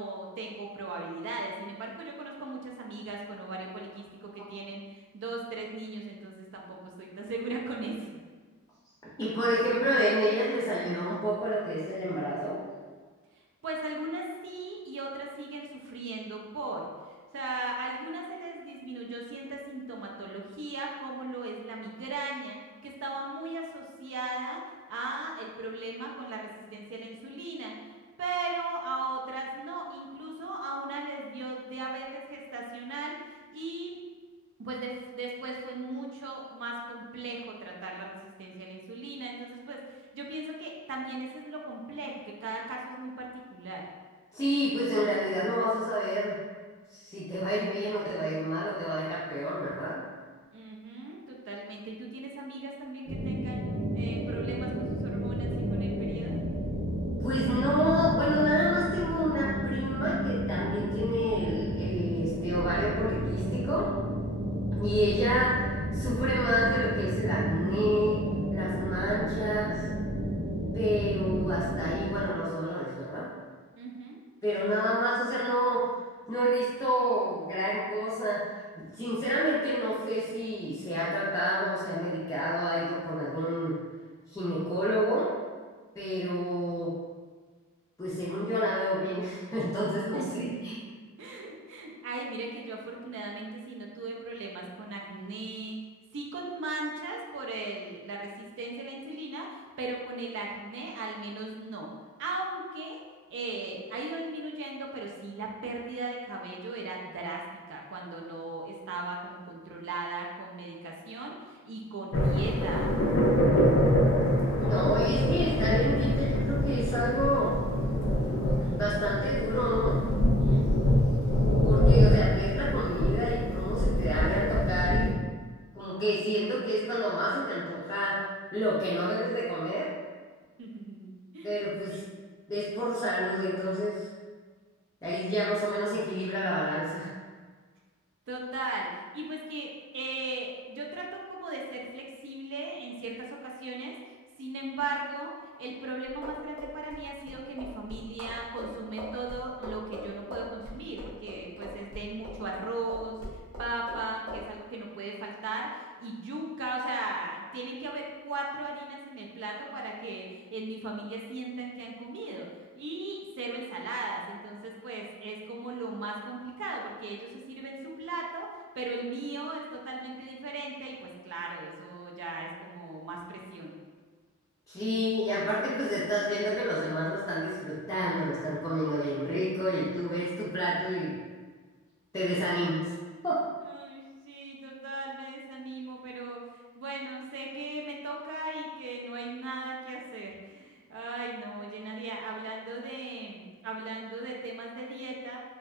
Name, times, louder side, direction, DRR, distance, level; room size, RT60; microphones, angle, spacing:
voice 1, 0.0-4.9 5.1-8.1 13.6-16.9 17.3-27.7 28.2-33.2 33.5-34.0 34.6-43.8 50.5-53.7 53.9-56.4 73.8-74.2 89.8-95.8 96.1-101.9 102.2-103.0 103.3-107.4 107.7-112.9 120.4-121.2 130.6-131.6 131.9-132.2 138.3-143.9 144.4-145.3 145.6-153.2 153.6-162.5 162.7-173.7 183.6-186.4 186.8-195.4, right 2 dB, 60° right, 0 dB, 0.3 m, -38 dB
voice 2, 9.2-12.6 44.3-46.4 46.9-50.0 57.2-63.9 64.8-68.2 68.5-69.9 70.7-73.3 74.4-75.9 76.3-78.5 78.8-83.8 84.3-85.3 86.0-87.0 88.0-90.7 114.6-117.6 118.7-120.0 121.6-125.1 125.7-128.2 128.5-129.9 131.4-132.0 132.5-134.1 135.0-137.1 174.7-181.2 182.1-182.9 183.2-183.5, equal, 15° left, -8 dB, 0.4 m, -29 dB
sound 1, 53.1-72.3, equal, 30° right, 0.8 m, -32 dB
sound 2, 112.1-125.1, left 1 dB, 75° left, 0.4 m, -25 dB
sound 3, 146.0-152.6 152.9-154.0 154.3-154.5, equal, 75° right, 0.7 m, -40 dB
2.6 x 2.1 x 2.3 m, 1.4 s
head